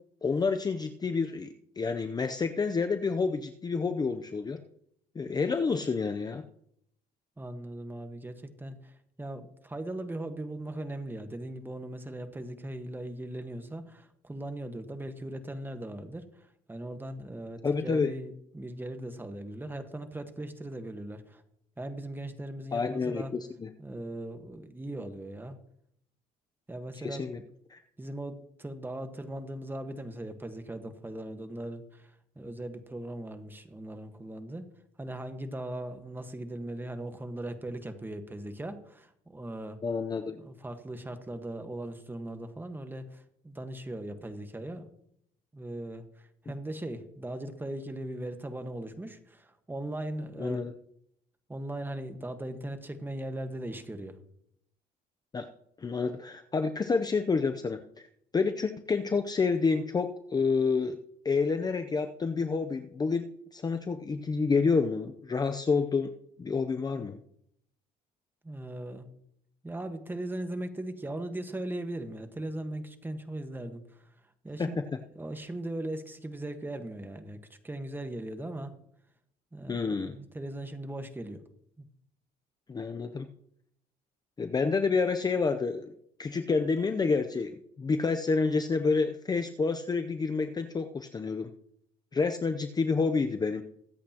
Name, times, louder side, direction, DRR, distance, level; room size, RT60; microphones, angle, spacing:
voice 1, 0.2-1.5 1.8-4.6 5.2-6.4 17.6-18.1 22.7-23.7 27.0-27.4 27.7-27.8 39.8-40.4 50.4-50.7 55.3-55.4 55.8-57.8 58.3-61.0 61.2-63.3 63.5-66.1 66.4-67.2 74.6-74.7 79.7-80.2 82.7-83.3 84.4-85.9 86.2-91.5 92.1-93.6, left 4 dB, 25° left, 7 dB, 0.6 m, -28 dB
voice 2, 7.4-21.4 21.8-23.3 23.8-25.6 26.7-27.5 28.0-34.7 35.0-39.8 40.3-44.9 45.5-50.6 51.5-54.2 68.4-69.1 69.6-74.1 74.4-74.8 75.1-77.4 77.6-78.7 79.5-79.8 80.1-81.4 81.8-81.9, right 1 dB, 10° right, 8 dB, 1.4 m, -39 dB
23.0 x 8.3 x 2.9 m, 0.71 s
cardioid pair, 110°, 17 cm